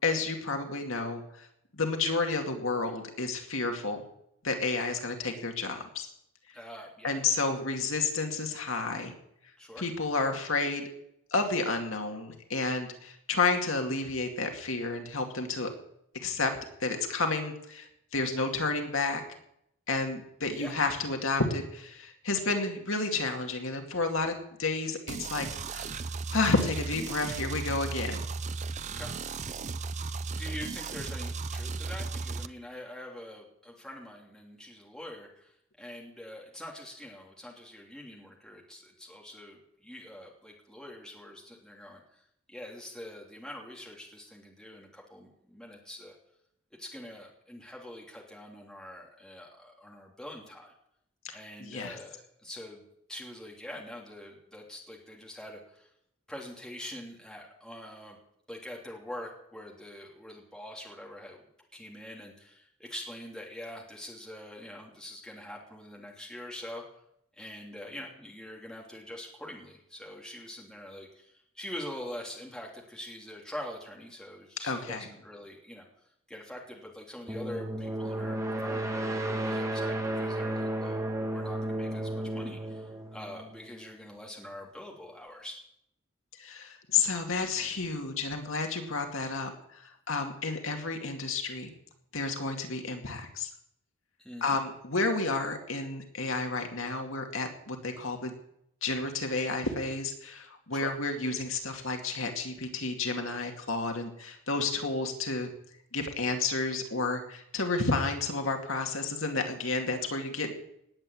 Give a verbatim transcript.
As you probably know, the majority of the world is fearful that A I is gonna take their jobs, Uh, yeah, and so resistance is high. sure. People are afraid of the unknown, and trying to alleviate that fear and help them to accept that it's coming, there's no turning back, and that you Yeah, have to adopt it has been really challenging, and then for a lot of days, it's like, "Ah, take a deep breath, here we go again." okay. Do you think there's any truth to that? Because I mean, I, I have a, a friend of mine, and she's a lawyer, and uh, it's not just you know, it's not just your union worker. It's it's also you uh, like lawyers who are sitting there going, yeah, this the the amount of research this thing can do in a couple minutes. Uh, it's gonna and heavily cut down on our uh, on our billing time. And uh, Yes. so she was like, yeah, no, the that's like they just had a presentation at uh like at their work where the where the boss or whatever had came in and explained that yeah this is uh you know this is going to happen within the next year or so, and uh, you know you're going to have to adjust accordingly. So she was sitting there like she was a little less impacted because she's a trial attorney, so she Okay. doesn't really you know get affected, but like some of the other people in her department were really upset because they're like, well, we're not going to make as much money uh, because you're going to lessen our billable hours. So that's huge, and I'm glad you brought that up. Um, in every industry, there's going to be impacts. Hmm. Um, where we are in A I right now, we're at what they call the generative A I phase, where Sure. we're using stuff like ChatGPT, Gemini, Claude, and those tools to give answers or to refine some of our processes. And that, again, that's where you get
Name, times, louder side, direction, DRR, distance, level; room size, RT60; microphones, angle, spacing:
voice 1, 0.0-1.5 1.7-4.0 4.4-6.1 7.0-9.1 9.8-10.9 11.3-15.7 16.2-16.5 16.8-17.9 18.1-19.2 19.9-26.0 26.3-28.2 51.2-52.0 74.6-75.1 86.4-91.7 92.1-93.5 94.4-98.3 98.8-105.5 105.9-110.5, left 3 dB, 70° left, 4 dB, 2.3 m, -31 dB
voice 2, 6.5-7.2 9.6-9.9 20.5-20.7 28.8-29.1 29.6-29.7 30.3-35.5 35.8-42.0 42.5-46.1 46.8-50.7 51.3-52.8 53.1-55.9 56.3-58.2 58.5-61.4 61.7-66.8 67.4-75.9 76.3-81.0 81.3-85.6 94.2-94.6 100.7-100.9, left 1 dB, 5° left, -1 dB, 3.2 m, -44 dB
sound 1, 25.1-32.5, right 4 dB, 35° right, 0.6 m, -36 dB
sound 2, 77.3-83.9, right 1 dB, 15° right, 1.5 m, -33 dB
19.0 x 8.1 x 8.7 m, 0.75 s
head